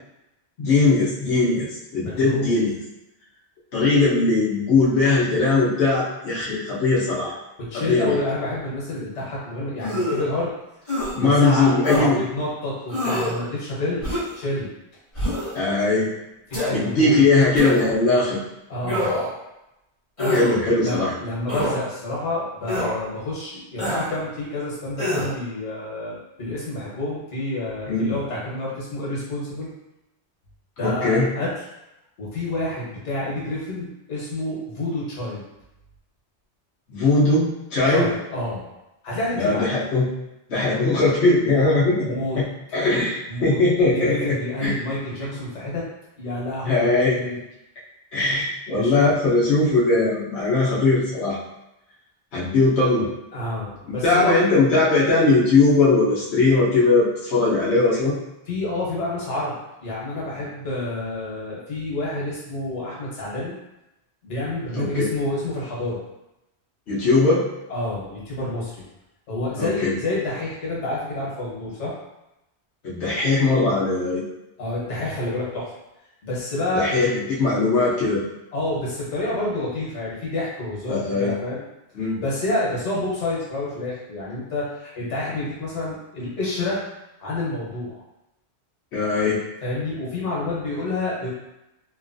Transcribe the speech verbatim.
جينيس جينيس بجد جينيس. الطريقه اللي يقول بها الكلام بتاع يا اخي خطير صراحه. بتشجع ولا انا بحب الناس اللي بتضحك من غير يعني هارد ما بيزعق ويتنطط وما تشابل تشيل. اي يديك اياها كده من الاخر. اه حلو حلو صراحه. لما بزهق الصراحه بخش يا جماعه كام في كذا ستاند اب بالاسم بحبهم. في في اللي هو بتاع كام ارت اسمه ايرسبونسبل ده قتل. وفي واحد بتاع ايدي جريفن اسمه فودو تشايلد. فودو تشايلد اه هتلاقي ده بحبه بحبه خفيف موت بيقلد مايكل جاكسون في حتت يا لهوي. والله ادخل اشوفه ده معناه خطير صراحه. هديه وطلع. اه متابع انت متابع تاني يوتيوبر ولا ستريمر كده بتتفرج عليه اصلا؟ في اه في بقى ناس عرب يعني انا بحب. في واحد اسمه احمد سعداني بيعمل برنامج اسمه اسمه في الحضاره. يوتيوبر؟ اه يوتيوبر مصري. هو زي أوكي. زي الدحيح كده. انت عارف كده عارف فوتور صح؟ الدحيح مره على اه الدحيح خلي بالك تحفه. بس بقى الدحيح بيديك معلومات كده اه بس بطريقه برضه لطيفه يعني في ضحك وهزار كده فاهم. بس هي بس هو بوث سايدز في الاول وفي الاخر يعني انت الدحيح بيديك مثلا القشره عن الموضوع اي فاهمني وفي معلومات بيقولها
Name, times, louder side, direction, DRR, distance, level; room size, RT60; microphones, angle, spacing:
voice 1, 0.6-2.7 3.7-7.4 7.7-8.2 11.1-12.2 15.5-16.1 16.7-18.4 20.3-21.1 27.9-28.1 30.8-31.3 36.9-38.1 39.3-40.1 40.5-42.5 42.7-44.8 46.6-47.2 48.1-51.4 52.3-53.1 54.0-58.1 64.7-65.1 66.9-67.5 69.6-69.9 72.8-74.2 76.7-78.2 80.9-81.3 81.9-82.2 88.9-89.4, left 3 dB, 70° left, -8 dB, 1.0 m, -20 dB
voice 2, 2.0-2.5 7.6-10.5 11.2-14.1 14.3-14.7 16.5-17.2 18.7-19.2 20.2-29.7 30.8-31.5 32.2-35.4 37.9-38.7 39.0-39.7 42.0-42.4 43.3-43.6 43.8-45.8 46.2-47.4 48.7-49.1 53.3-54.4 58.5-63.5 64.2-66.0 67.7-68.7 69.3-72.0 74.6-75.7 76.2-77.1 78.5-81.6 82.0-86.8 87.2-88.0 89.6-91.3, left 2 dB, 85° left, -6 dB, 1.3 m, -28 dB
sound 1, 9.8-10.3 10.9-11.1 11.8-12.1 12.9-13.4 14.0-14.4 15.1-15.6 16.5-16.7 17.6-18.0 18.8-19.3 20.2-20.5 21.5-21.8 22.7-22.9 23.8-24.1 25.0-25.3, left 1 dB, 30° left, 1.1 m, -25 dB
3.1 x 2.3 x 2.5 m, 0.90 s
omnidirectional pair, 1.2 m